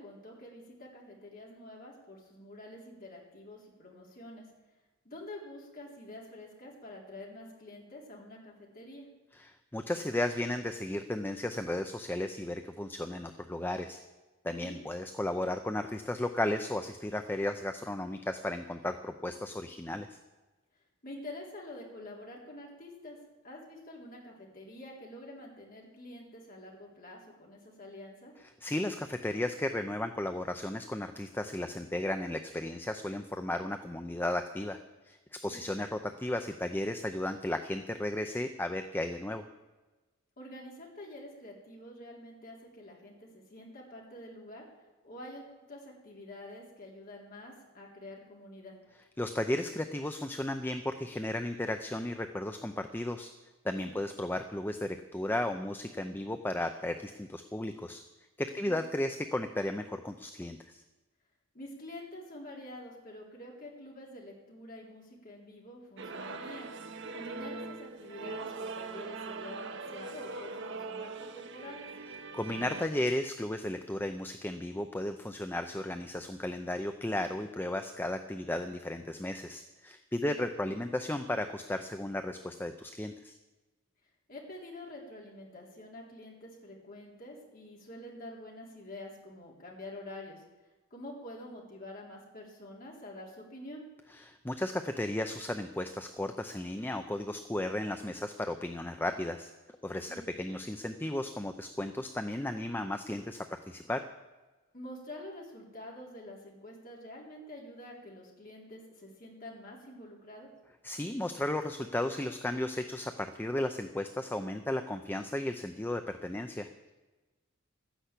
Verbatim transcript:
contó que visita cafeterías nuevas por sus murales interactivos y promociones. ¿Dónde buscas ideas frescas para atraer más clientes a una cafetería? Muchas ideas vienen de seguir tendencias en redes sociales y ver qué funciona en otros lugares. También puedes colaborar con artistas locales o asistir a ferias gastronómicas para encontrar propuestas originales. Me interesa lo de colaborar con artistas. ¿Has visto alguna cafetería que logre mantener clientes a largo plazo con esas alianzas? Sí, las cafeterías que renuevan colaboraciones con artistas y las integran en la experiencia suelen formar una comunidad activa. Exposiciones rotativas y talleres ayudan a que la gente regrese a ver qué hay de nuevo. ¿Organizar talleres creativos realmente hace que la gente se sienta parte del lugar o hay otras actividades que ayudan más a crear comunidad? Los talleres creativos funcionan bien porque generan interacción y recuerdos compartidos. También puedes probar clubes de lectura o música en vivo para atraer distintos públicos. ¿Qué actividad crees que conectaría mejor con tus clientes? Mis clientes son variados, pero creo que clubes de lectura y música en vivo funcionan bien. Combinar esas actividades con talleres sería demasiado o puede funcionar por temporadas. Combinar talleres, clubes de lectura y música en vivo puede funcionar si organizas un calendario claro y pruebas cada actividad en diferentes meses. Pide retroalimentación para ajustar según la respuesta de tus clientes. He pedido retroalimentación a clientes frecuentes y suelen dar buenas ideas como cambiar horarios. ¿Cómo puedo motivar a más personas a dar su opinión? Muchas cafeterías usan encuestas cortas en línea o códigos Q R en las mesas para opiniones rápidas. Ofrecer pequeños incentivos como descuentos también anima a más clientes a participar. Mostrar los resultados de las encuestas realmente ayuda a que los clientes se sientan más involucrados. Sí, mostrar los resultados y los cambios hechos a partir de las encuestas aumenta la confianza y el sentido de pertenencia.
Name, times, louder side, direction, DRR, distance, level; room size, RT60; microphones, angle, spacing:
voice 1, 0.0-4.5 5.1-9.1 14.5-14.8 21.0-23.2 23.4-28.3 35.5-35.6 40.4-44.6 45.0-48.8 53.9-54.0 58.5-58.8 61.5-66.7 67.1-71.9 80.2-80.4 84.3-90.4 90.9-93.9 100.1-100.2 104.7-110.5, left 1 dB, 40° left, -2 dB, 3.7 m, -47 dB
voice 2, 9.3-14.0 14.4-20.2 28.6-39.5 49.2-53.3 53.6-58.0 58.4-60.8 72.3-83.4 94.1-99.5 99.8-104.0 110.8-116.9, left 1 dB, 10° left, 7 dB, 0.5 m, -34 dB
sound 1, 66.0-72.9, right 3 dB, 60° right, 1.0 m, -41 dB
13.0 x 10.0 x 8.3 m, 1.2 s
head